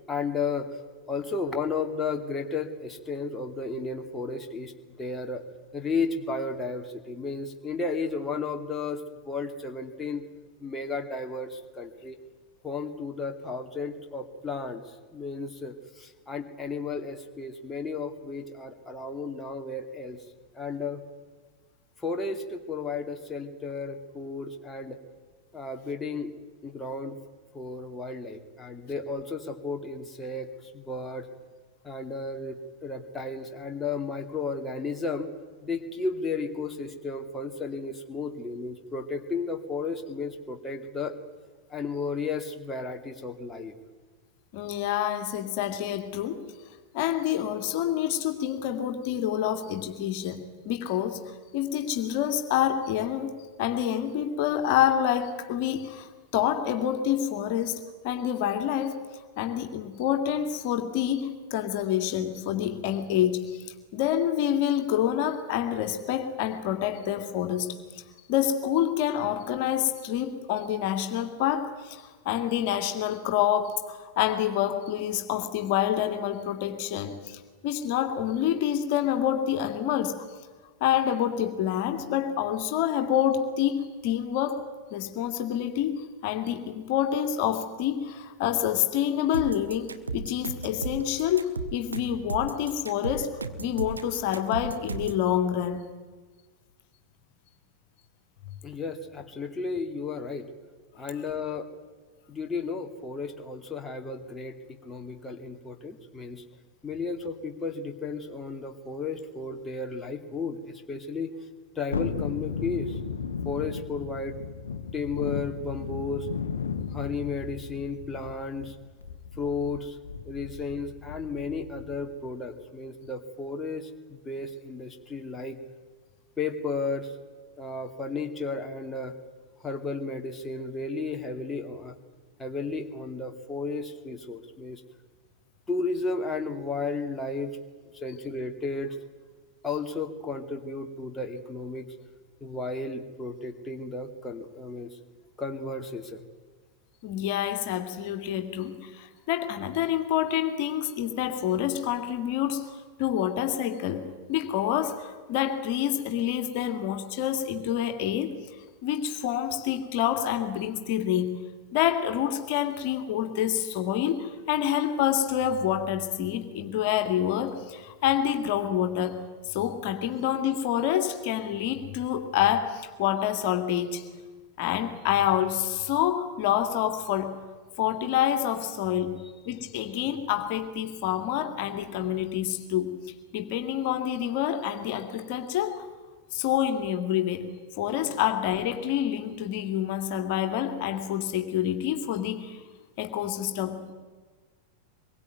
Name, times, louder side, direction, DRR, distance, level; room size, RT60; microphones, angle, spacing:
voice 1, 0.1-0.8 1.1-5.5 5.7-10.3 10.6-12.2 12.6-20.3 20.5-21.0 22.0-25.0 25.5-26.3 26.6-27.2 27.5-31.3 31.8-35.3 35.6-41.2 41.7-43.8 98.6-100.5 101.0-101.7 102.3-106.4 106.8-111.3 111.8-113.0 113.4-114.4 114.9-116.3 116.9-118.8 119.4-120.0 120.2-125.6 126.4-127.1 127.6-129.2 129.6-132.0 132.4-134.8 135.7-137.6 137.9-139.0 139.6-141.9 142.4-145.0 145.4-146.3 188.1-188.2, left 4 dB, 15° left, 3 dB, 2.4 m, -33 dB
voice 2, 44.5-46.4 46.9-53.3 53.6-59.0 59.4-63.7 63.9-67.8 68.3-80.2 80.8-84.6 84.9-95.8 147.0-158.4 158.8-161.4 161.7-174.0 174.6-177.4 177.8-179.1 179.5-182.9 183.3-185.9 186.3-187.5 187.8-192.6 193.0-193.9, left 10 dB, 45° left, 7 dB, 2.6 m, -27 dB
sound 1, 89.3-95.2, right 4 dB, 75° right, 1.5 m, -35 dB
Thunderstorm, 111.9-122.1 122.5-122.6, left 6 dB, 70° left, 1.3 m, -35 dB
25.0 x 22.5 x 9.4 m, 1.4 s
figure-of-eight pair, 90°, 0 cm